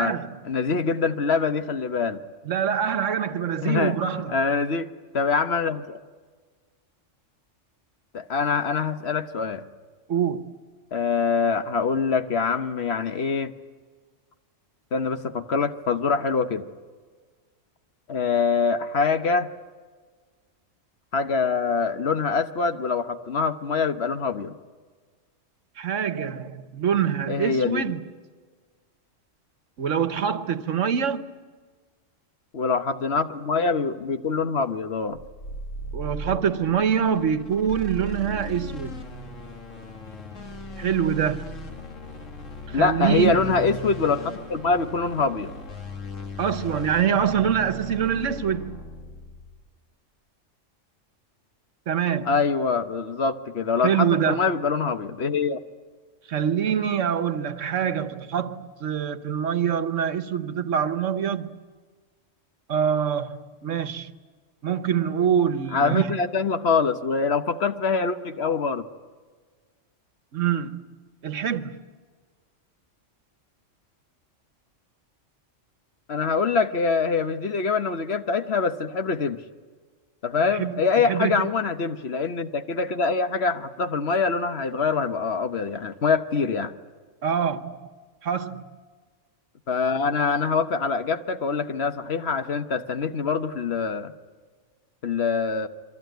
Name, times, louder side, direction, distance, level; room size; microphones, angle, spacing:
voice 1, 0.4-2.2 3.6-4.0 4.3-6.0 8.1-9.6 10.9-13.5 14.9-16.7 18.1-19.5 21.1-24.6 27.3-27.9 32.5-35.2 42.7-45.5 52.2-55.6 65.7-68.9 76.1-79.4 80.2-86.7 89.7-94.1 95.0-95.7, left 4 dB, 55° left, 1.3 m, -24 dB
voice 2, 2.5-4.4 10.1-10.5 25.8-28.0 29.8-31.3 35.9-39.0 40.8-41.5 42.7-43.4 46.4-48.8 51.9-52.3 53.8-54.4 56.3-61.6 62.7-64.1 64.6-66.2 70.3-70.8 71.2-71.8 80.5-80.8 81.1-81.5 87.2-87.9 88.2-88.6, right 8 dB, 75° right, 1.4 m, -25 dB
sound 1, 35.1-49.7, left 1 dB, 80° left, 2.4 m, -38 dB
27.5 x 23.5 x 9.3 m
omnidirectional pair, 1.3 m